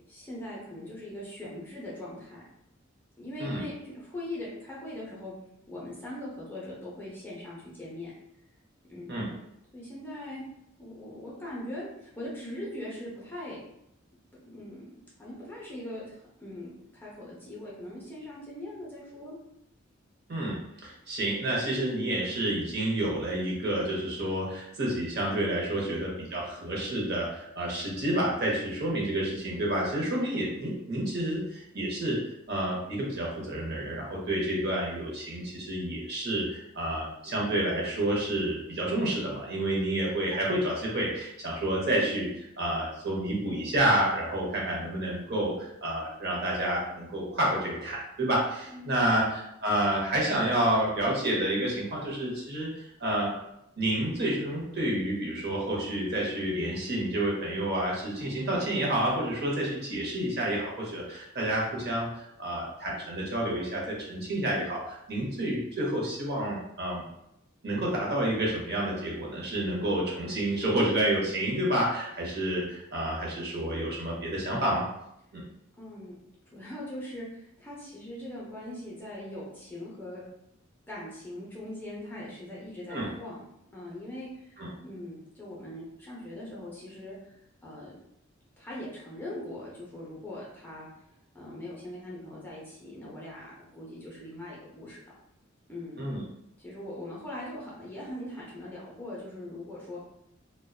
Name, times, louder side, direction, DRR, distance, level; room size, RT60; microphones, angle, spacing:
voice 1, 0.1-2.4 3.2-5.3 5.7-8.1 8.9-9.3 9.7-10.4 10.8-13.6 14.5-14.9 15.2-19.4 25.8-26.1 41.8-42.1 48.7-49.2 75.8-76.1 76.5-80.2 80.9-83.4 83.7-87.1 87.6-87.9 88.6-90.9 91.3-95.1 95.7-96.0 96.6-100.0, left 1 dB, 10° left, -6 dB, 0.6 m, -41 dB
voice 2, 20.8-32.2 32.5-42.3 42.6-53.3 53.8-67.1 67.6-74.8 75.3-75.4 82.9-83.1 84.6-84.7 96.0-96.2, right 1 dB, 55° right, -3 dB, 0.7 m, -29 dB
2.5 x 2.1 x 2.2 m, 0.80 s
head